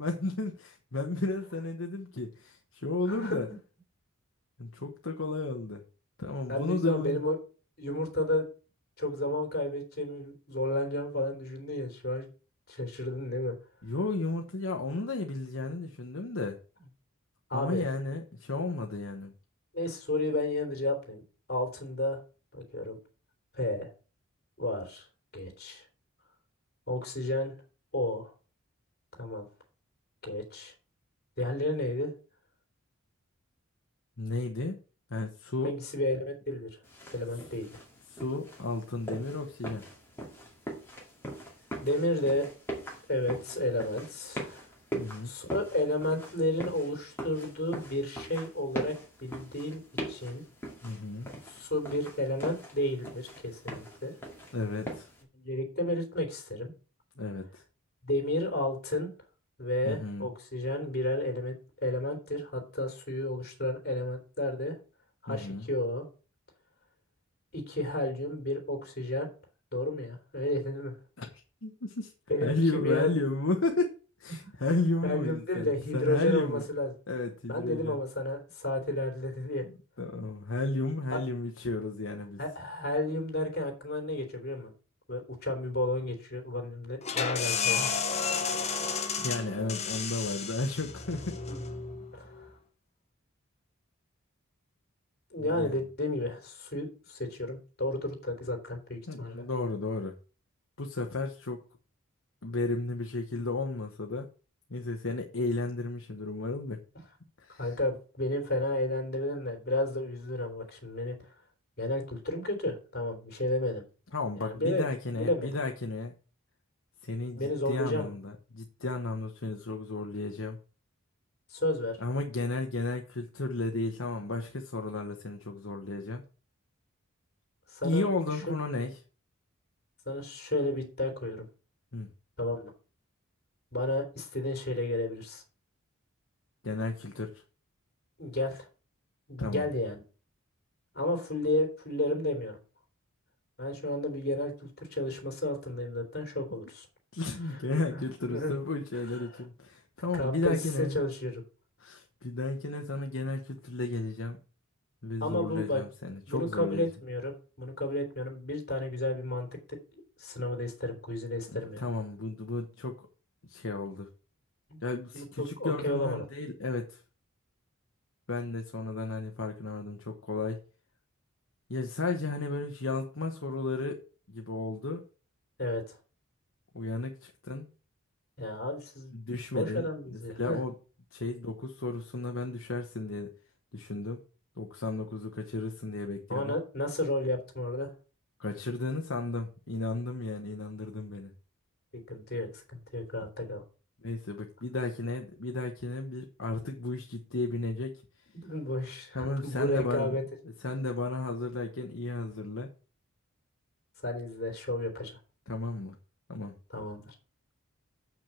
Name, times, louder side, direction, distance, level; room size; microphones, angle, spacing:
voice 1, 0.0-3.5 4.6-5.8 6.2-7.2 13.8-16.6 17.5-19.3 34.2-34.8 35.1-35.8 38.1-39.8 44.9-45.3 50.8-51.3 54.5-55.1 57.2-57.6 59.8-60.3 65.3-65.7 71.2-72.1 72.4-73.9 74.2-76.6 77.1-78.0 80.0-82.4 89.2-91.4 95.4-95.7 99.1-100.2 100.8-101.7 102.4-104.3 104.7-106.8 107.4-107.7 114.1-116.1 117.0-120.6 122.0-126.2 127.8-129.0 131.9-132.1 136.6-137.4 139.4-139.6 147.1-151.0 151.8-154.4 155.0-156.9 161.5-163.1 163.5-164.1 164.8-167.0 168.3-170.6 171.7-175.0 176.7-177.7 179.1-180.7 181.1-183.3 183.7-184.2 184.6-186.6 188.4-191.3 194.0-198.0 199.1-200.1 200.6-202.7 205.5-205.9 206.3-206.5, left 3 dB, 65° left, 1.1 m, -33 dB
voice 2, 3.1-3.6 4.8-4.9 6.5-7.4 7.8-8.5 9.0-12.3 12.7-13.6 17.5-17.9 19.7-21.2 21.5-22.2 22.5-23.0 23.5-23.9 24.6-25.0 25.3-25.8 26.9-27.5 27.9-28.3 29.2-29.5 30.2-30.7 31.4-32.1 35.6-36.8 37.1-37.8 41.8-42.5 43.1-44.7 45.2-48.9 49.2-49.8 50.1-50.4 51.4-54.1 55.3-56.7 58.0-59.1 59.6-64.8 65.2-66.1 67.5-69.3 69.7-70.9 72.3-73.1 74.3-74.5 75.0-76.9 77.5-79.7 81.1-81.2 82.4-84.7 85.1-87.9 91.5-91.6 92.1-92.5 95.3-99.4 107.6-111.2 111.8-113.8 114.4-114.9 115.1-115.5 117.4-118.1 121.5-122.0 127.7-128.0 130.0-131.5 132.4-132.7 133.7-135.4 138.2-138.7 139.3-140.0 140.9-142.6 143.6-146.9 147.9-148.0 148.3-148.6 149.1-149.4 150.1-151.4 155.2-155.8 156.3-159.5 160.2-161.9 164.7-164.8 165.1-166.2 175.6-176.0 178.4-179.2 179.5-180.6 186.3-187.9 192.1-193.6 198.3-200.2 204.0-205.2 206.7-207.1, left 1 dB, 50° left, 3.3 m, -32 dB
sound 1, 36.8-55.2, right 1 dB, 10° left, 2.3 m, -42 dB
sound 2, 87.0-92.5, left 6 dB, 30° left, 1.1 m, -32 dB
7.5 x 6.1 x 7.0 m
head